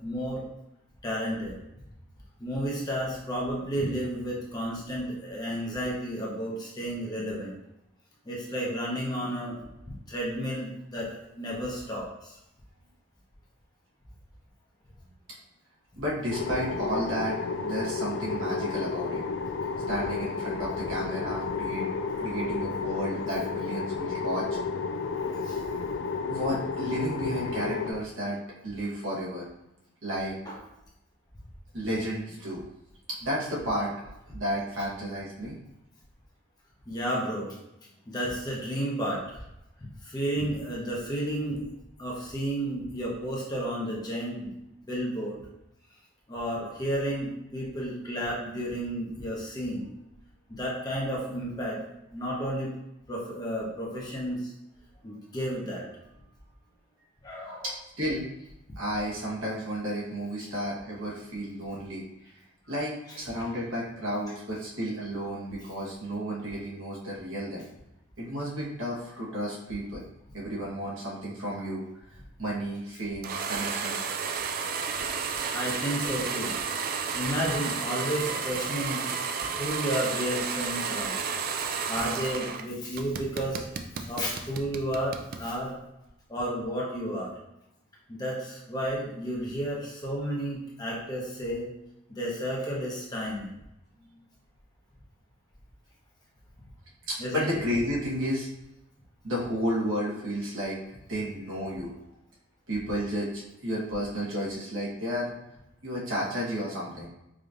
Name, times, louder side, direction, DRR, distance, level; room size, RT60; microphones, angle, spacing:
voice 1, 0.0-0.5 1.0-1.6 2.4-7.5 8.2-11.1 11.4-12.4 25.2-25.6 30.5-30.6 36.9-37.5 38.1-39.4 40.0-41.6 42.0-44.5 44.9-45.4 46.3-49.9 50.5-51.8 52.1-52.7 53.1-54.5 55.0-55.9 57.2-57.6 63.3-63.6 75.2-76.6 77.1-79.0 79.6-81.1 81.9-83.7 84.0-85.7 86.3-87.3 88.1-91.7 92.1-93.5 97.2-97.5, equal, 20° left, -4 dB, 0.8 m, -32 dB
voice 2, 16.0-17.4 17.6-19.2 19.9-21.9 22.2-24.6 26.3-28.4 28.6-29.5 30.0-30.4 31.7-32.6 33.2-33.9 34.3-35.6 58.0-58.3 58.8-62.0 62.7-67.7 68.2-70.0 70.3-71.8 72.4-74.1 94.0-94.2 97.1-98.5 99.2-100.8 101.1-102.0 102.7-105.3 105.8-107.1, equal, 75° right, -5 dB, 1.3 m, -32 dB
sound 1, 16.3-27.9, left 4 dB, 65° left, 0.3 m, -32 dB
sound 2, 73.2-82.6 82.9-85.4, right 6 dB, 45° right, 0.3 m, -32 dB
4.9 x 2.8 x 2.5 m, 0.86 s
head